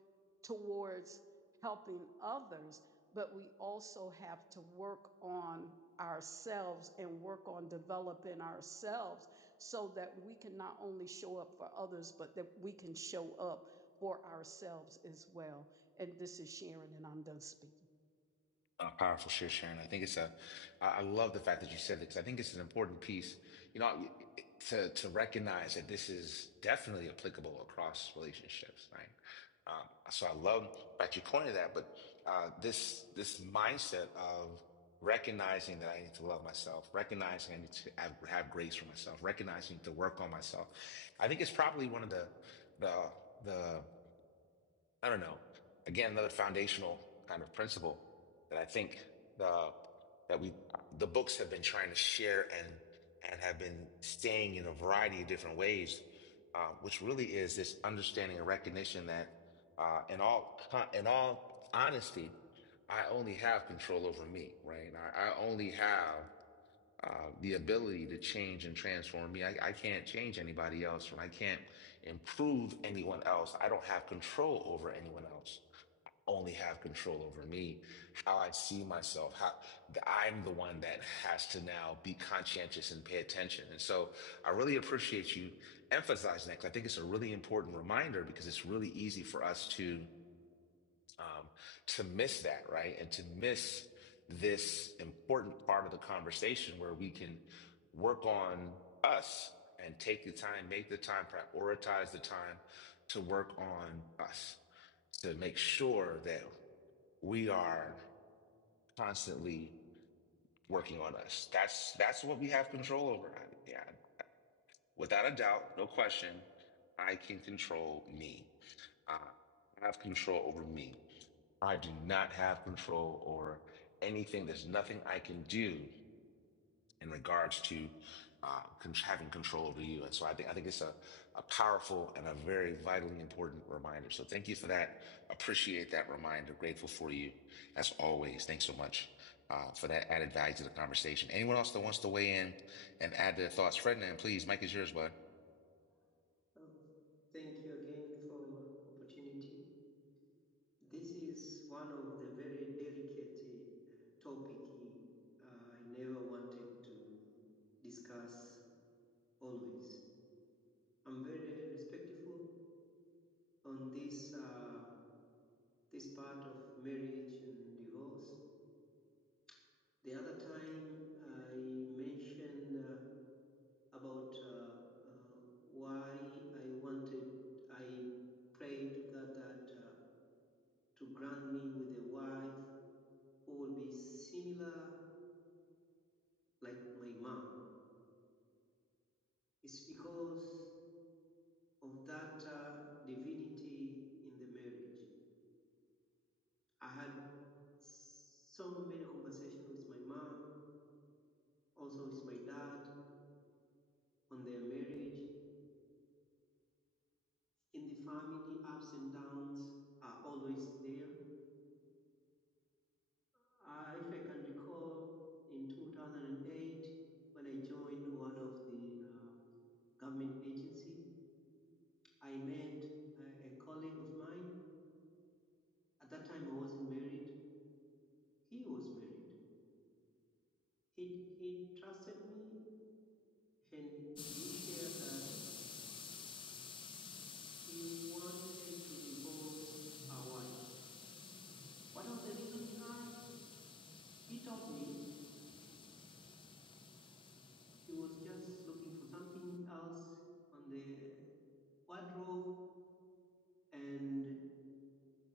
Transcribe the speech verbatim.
towards helping others, but we also have to work on ourselves and work on developing ourselves so that we can not only show up for others, but that we can show up for ourselves as well. And this is Sharon, and I'm done speaking. Uh, powerful share, Sharon. I think it's a, I love the fact that you said it, because I think it's an important piece, you know, to, to recognize that this is definitely applicable across relationships, right? Um, so I love the fact you pointed that, but uh, this, this mindset of recognizing that I need to love myself, recognizing I need to have, have grace for myself, recognizing to work on myself. I think it's probably one of the, the, the, I don't know, again, another foundational kind of principle that I think the that we the books have been trying to share and and have been saying in a variety of different ways, uh, which really is this understanding and recognition that uh, in all in all honesty, I only have control over me, right? I, I only have uh, the ability to change and transform me. I, I can't change anybody else, and I can't improve anyone else. I don't have control over anyone else. Only have control over me, how I see myself, how I'm the one that has to now be conscientious and pay attention. And so I really appreciate you emphasizing that, because I think it's a really important reminder, because it's really easy for us to um, to miss that, right? And to miss this important part of the conversation where we can work on us and take the time, make the time, prioritize the time to work on us, to make sure that we are constantly working on us. That's that's what we have control over. Yeah, without a doubt, no question, I can control me. Uh, I have control over me. I do not have control over anything. There's nothing I can do in regards to uh, having control over you. And so I think I think it's a, a powerful and a very vitally important reminder. So thank you for that. Appreciate that reminder. Grateful for you as always. Thanks so much uh, for that added value to the conversation. Anyone else that wants to weigh in and add their thoughts? Ferdinand, please. Mike is yours, bud. Um, thank you again for opportunity. This is one of the very delicate uh, topic uh, I never wanted to discuss always. I'm very respectful on this uh, this part of marriage and divorce. The other time I mentioned uh, about uh, uh, why I wanted, I pray to God that uh, to grant me with a wife who will be similar like my mom. It's because of that uh, divinity in the marriage. I had so many conversations with my mom, also with my dad on their marriage. In the family, ups and downs are always there. Uh, if I can recall, in two thousand eight, when I joined one of the uh, government agency, I met a, a colleague of mine. At that time, I wasn't married. He was married. He he trusted me, and he shared that he wanted to divorce our wife. What was the reason behind? He told me he was just looking for something else on the wardrobe, and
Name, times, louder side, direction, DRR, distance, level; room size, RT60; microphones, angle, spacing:
voice 1, 0.4-1.2 1.6-2.8 3.1-17.7, right 3 dB, 15° right, 15 dB, 0.4 m, -47 dB
voice 2, 18.8-24.1 24.6-34.6 35.0-43.9 45.0-45.4 45.9-48.0 48.5-49.1 49.4-49.7 50.3-50.5 50.9-52.8 53.2-59.3 59.8-61.4 61.7-62.3 62.9-66.3 67.0-75.8 76.3-90.1 91.2-98.8 99.0-99.5 99.8-104.9 105.2-106.6 107.2-108.1 109.0-109.7 110.7-114.0 115.0-116.4 117.0-119.3 119.8-121.3 121.6-125.9 127.0-145.1, left 7 dB, 50° left, 18 dB, 0.4 m, -39 dB
voice 3, 147.3-149.6 150.8-155.0 155.4-157.4 157.8-158.6 159.4-160.0 161.0-162.4 163.6-164.9 165.9-168.4 170.0-173.0 173.9-177.3 177.7-178.1 178.5-180.0 181.0-182.7 183.5-184.9 186.6-187.5 189.6-190.7 191.8-194.9 196.8-197.2 197.8-200.5 201.8-202.9 204.3-205.3 207.7-209.7 210.0-211.2 213.3-215.1 215.5-216.8 217.3-219.3 220.0-221.0 222.2-222.8 223.2-224.5 226.0-227.2 228.5-229.2 231.0-232.6 233.7-234.0 234.3-235.3 237.7-240.5 241.9-243.2 244.3-245.0 247.9-250.2 250.5-251.3 251.9-252.5 253.7-254.4, left 1 dB, 5° left, -4 dB, 3.8 m, -49 dB
sound 1, 234.2-249.6, left 5 dB, 25° left, 0.9 m, -53 dB
21.5 x 9.5 x 6.9 m, 2.4 s
head